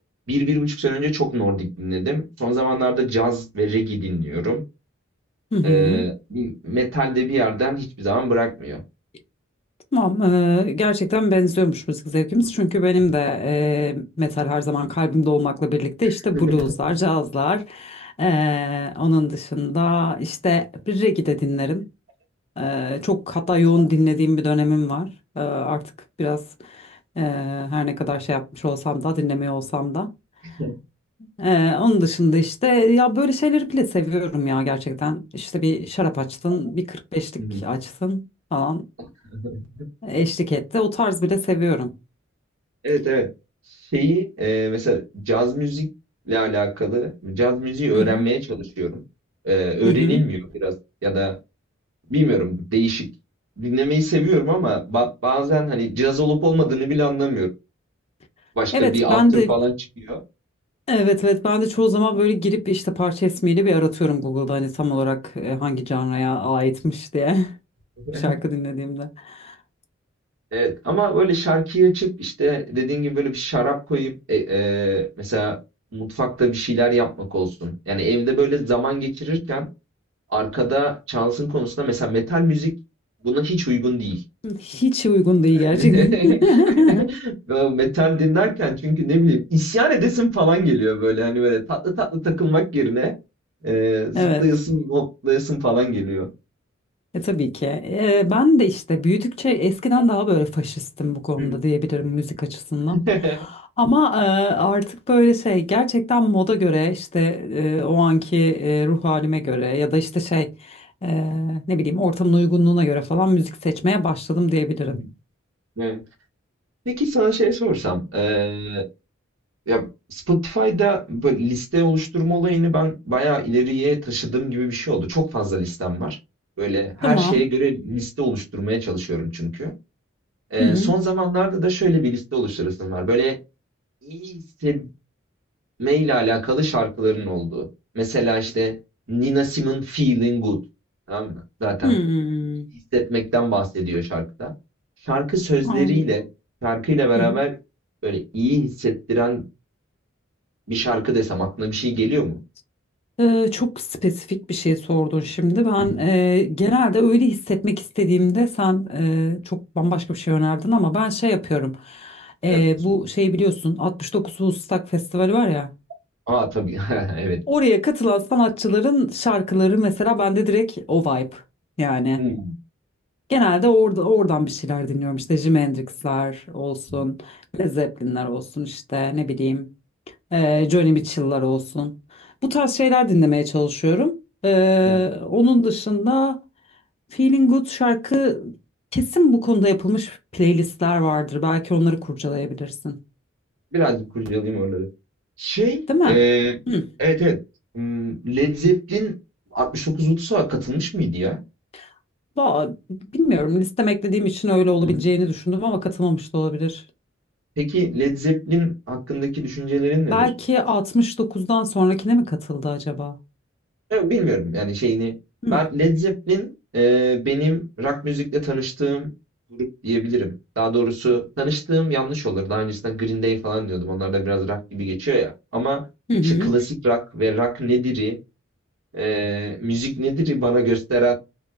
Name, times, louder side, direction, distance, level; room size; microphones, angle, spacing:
voice 1, 0.3-4.6 5.6-8.8 12.4-12.5 16.3-16.9 30.6-30.8 37.4-37.6 39.3-39.8 42.8-43.3 43.9-45.9 46.3-49.0 49.4-50.7 51.0-51.4 52.1-53.1 53.6-57.5 58.6-59.7 60.0-60.2 68.0-68.3 70.5-75.6 75.9-79.7 80.3-82.7 83.2-84.2 85.5-93.1 93.6-96.3 99.9-100.0 101.4-101.6 102.9-103.4 114.8-115.1 115.8-116.0 116.9-118.8 119.7-126.2 126.6-129.7 130.5-133.4 134.0-134.9 135.8-137.7 137.9-138.8 139.1-140.6 141.1-142.0 142.9-144.5 145.0-146.2 146.6-147.5 148.0-149.4 150.7-152.4 155.8-156.0 162.5-162.6 166.3-167.4 172.2-172.5 176.9-177.0 184.8-185.0 193.7-194.9 195.4-196.6 197.0-197.4 197.7-199.1 199.5-201.4 204.8-205.1 207.6-210.3 213.9-215.1 215.5-219.1 219.5-225.8 226.2-228.2 228.9-231.1, right 1 dB, 85° right, 0.9 m, -22 dB
voice 2, 5.5-6.0 9.9-21.9 22.6-25.8 26.2-26.4 26.8-26.9 27.2-30.1 31.4-37.3 37.6-38.2 38.5-38.8 40.0-41.9 47.9-48.2 49.8-50.2 58.7-59.5 60.9-67.5 68.1-69.5 84.4-87.1 94.1-94.4 97.1-103.0 103.8-115.0 127.0-127.5 130.6-130.9 141.8-142.7 145.6-146.0 147.2-147.4 153.2-165.7 167.5-171.4 171.8-172.2 173.3-179.7 180.3-181.9 182.4-184.2 184.4-186.4 187.1-188.5 188.9-193.0 195.9-196.2 196.7-196.8 201.8-201.9 202.4-206.8 210.1-213.2 215.4-215.6 226.1-226.5, left 2 dB, 30° left, 0.4 m, -20 dB
2.1 x 2.0 x 3.3 m
head